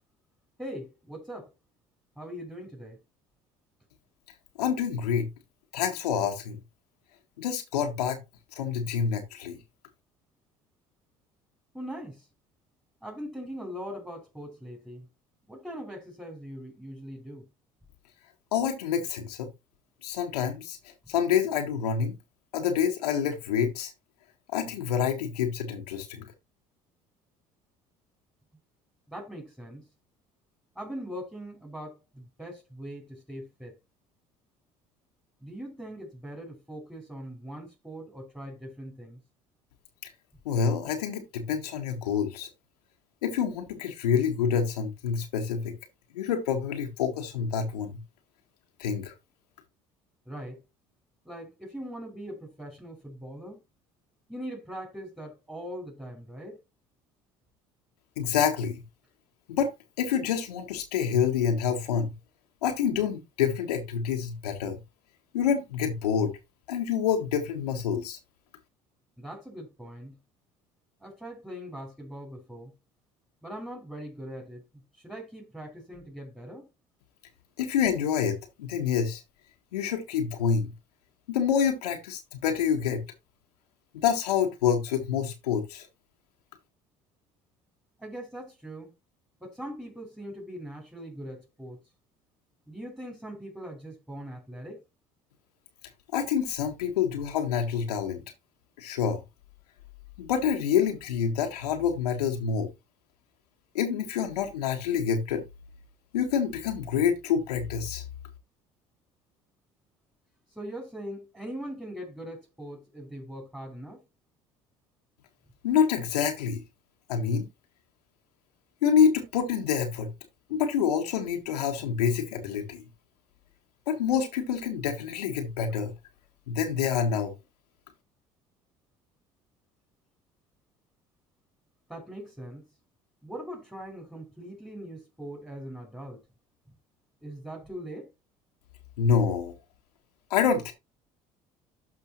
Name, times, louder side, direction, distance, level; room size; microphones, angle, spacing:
voice 1, 0.6-1.5 2.2-3.0 11.7-12.3 13.0-15.1 15.5-17.5 29.1-29.9 30.7-33.8 35.4-39.2 50.3-50.6 51.2-53.6 54.3-56.6 69.2-70.2 71.0-72.7 73.4-74.6 75.0-76.7 88.0-88.9 89.4-91.8 92.7-94.8 110.5-114.0 131.9-132.7 133.2-136.2 137.2-138.1, equal, 5° right, 4.8 m, -41 dB
voice 2, 4.6-5.3 5.7-6.6 7.4-8.2 8.5-9.6 18.5-19.5 20.0-20.8 21.1-22.2 22.5-23.9 24.5-26.2 40.4-42.5 43.2-45.7 46.1-48.0 48.8-49.1 58.2-58.8 59.5-59.7 60.0-62.1 62.6-64.8 65.3-66.4 66.7-68.2 77.6-79.2 79.7-80.7 81.3-83.0 84.0-85.9 96.1-98.2 98.8-99.2 100.2-102.7 103.7-105.4 106.1-108.0 115.6-116.6 117.1-117.5 118.8-120.1 120.5-122.8 123.9-125.9 126.5-127.3 139.0-139.5 140.3-140.7, left 7 dB, 80° left, 1.5 m, -27 dB
12.0 x 5.5 x 3.0 m
hypercardioid pair, 60°, 20 cm